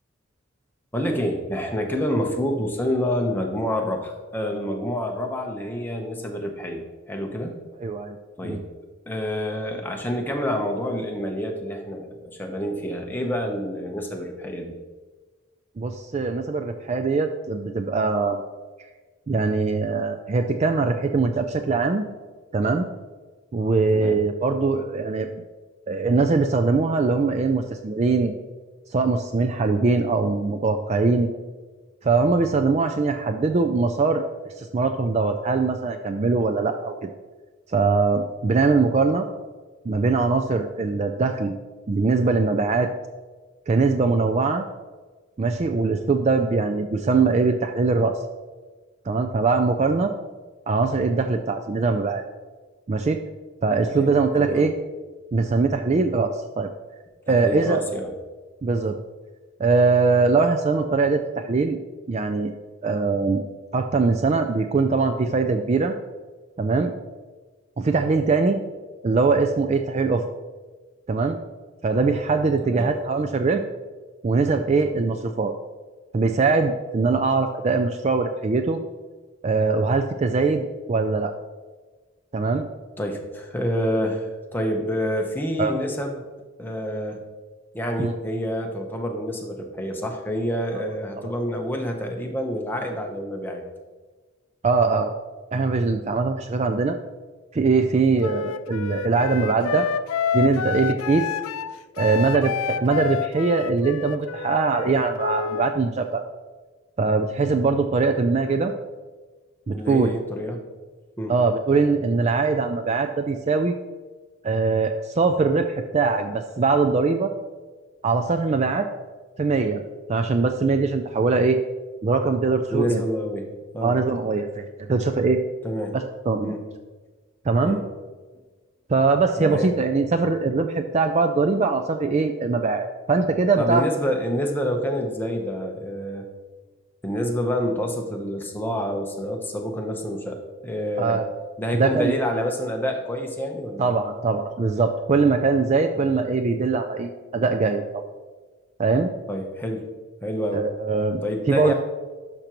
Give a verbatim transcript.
بقول لك ايه، احنا كده المفروض وصلنا للمجموعة الرابعة آه، المجموعة الرابعة اللي هي نسب الربحية. حلو كده. ايوه ايوه. مم. طيب. آه عشان نكمل على موضوع الماليات اللي احنا شغالين فيها، ايه بقى النسب الربحية دي؟ بص، نسب الربحيه ديت بتبقى يعني آه، هي بتتكلم عن ربحيه المنشاه بشكل عام. تمام. تمام. وبرضو يعني آه، الناس اللي بيستخدموها اللي هم ايه المستثمرين، سواء مستثمرين حاليين او متوقعين. فهم بيستخدموها عشان يحددوا مسار استثماراتهم دوت، هل مثلا يكملوا ولا لا او كده. فبنعمل مقارنه ما بين عناصر الدخل بالنسبه للمبيعات كنسبه منوعه. ماشي. والاسلوب ده يعني بيسمى ايه بالتحليل الرأسي. تمام. فبعمل مقارنه عناصر ايه الدخل بتاعتي بالنسبه للمبيعات. ماشي. فالاسلوب ده زي ما قلت لك ايه بنسميه تحليل رأسي. طيب. آه تحليل اذا رأسي يعني. بالظبط. آه لو احنا استخدمنا الطريقه دي في التحليل يعني آه اكتر من سنه بيكون طبعا في فايده كبيره. تمام. وفي تحليل تاني اللي هو اسمه ايه تحليل الافق. تمام. فده بيحدد اتجاهات هوامش الربح ونسب ايه المصروفات. فبيساعد ان انا اعرف اداء المشروع وربحيته، آه وهل في تزايد ولا لا. تمام. طيب. آه طيب آه في آه. نسب، آه يعني مم. هي تعتبر من النسب الربحية، صح؟ هي آه هتبقى من أولها تقريبا العائد على المبيعات. اه اه احنا في ال- في عامه في الشركات عندنا في ايه في آه، ال- العائد المبعدة دي نسبه ايه بتقيس آه، مدى الربح مدى الربحيه اللي انت ممكن تحققها على ايه على على مبيعات المنشاه بتاعتك. فبتحسب برضو بطريقه ما كده. اللي هي إيه بتقول الطريقة؟ مم. اه بتقول ان ان العائد على المبيعات ده بيساوي آه صافي الربح بتاعك بس بعد الضريبه على صافي المبيعات في مية. عشان بس مية دي عشان تحولها ايه لرقم تقدر تشوف النسبة يعني. المئوية. اه اه. نسبه مئويه تقدر تشوفها ايه تمام. اشطر. مم. تمام. مم. فبس هي تمام. بسيطه يعني صافي الربح بتاعك بعد الضريبه على صافي ايه المبيعات، فانت كده طب بتعرف. النسبة النسبة لو كانت زايدة، آه، بالنسبة بقى لمتوسط الصناعة أو السنوات السابقة لنفس المنشأة، آه، آه ده ده هيكون دليل كان على مثلا أداء كويس يعني ولا إيه؟ طبعا طبعا بالظبط، كل ما كان زايد كل ما ايه بيدل على ايه اداء جيد طبعا. فاهم. طيب، حلو. حلو أوي. آه طيب، في تا- برضه يعني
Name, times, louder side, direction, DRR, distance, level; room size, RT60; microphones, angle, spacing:
voice 1, 0.9-7.6 8.4-8.6 9.1-14.8 23.9-24.2 53.8-54.7 57.3-58.1 72.6-72.9 83.0-86.2 86.6-87.2 87.7-93.6 109.7-110.6 111.2-111.3 122.7-123.5 123.7-124.0 125.6-126.0 126.4-126.6 127.6-127.8 129.4-129.7 133.6-136.2 137.0-141.2 141.6-143.9 146.0-146.1 149.3-149.9 150.2-150.7 151.2-151.7, equal, 10° left, 2 dB, 0.8 m, -28 dB
voice 2, 7.8-8.2 8.4-8.6 15.8-18.4 19.3-22.1 22.5-22.9 23.5-25.4 25.9-28.3 28.9-31.3 32.0-37.1 37.7-39.3 39.9-41.5 41.9-42.9 43.7-44.6 45.4-48.2 49.1-50.1 50.7-52.2 52.9-53.2 53.6-54.7 55.3-56.7 57.3-57.8 58.6-59.0 59.6-61.8 62.1-62.5 62.8-63.4 63.7-65.9 66.6-66.9 67.8-68.6 69.0-70.3 71.1-71.4 71.8-73.6 74.2-75.5 76.1-78.8 79.4-81.3 82.3-82.7 85.6-85.7 88.0-88.1 91.2-91.3 94.6-95.1 95.5-97.0 97.5-99.9 100.3-101.3 102.0-106.2 107.0-108.7 109.7-110.1 111.3-113.7 114.4-117.3 118.0-118.9 119.4-119.8 120.1-121.6 122.0-123.0 123.8-125.4 125.9-126.5 127.5-127.8 128.9-133.9 141.0-141.3 141.7-142.1 143.8-148.0 148.8-149.1 150.5-151.2 151.5-151.7, right 4 dB, 30° right, 6 dB, 0.3 m, -22 dB
Wind instrument woodwind instrument, 98.2-105.7, left 7 dB, 80° left, 0.4 m, -29 dB
11.5 x 6.0 x 3.0 m, 1.3 s
head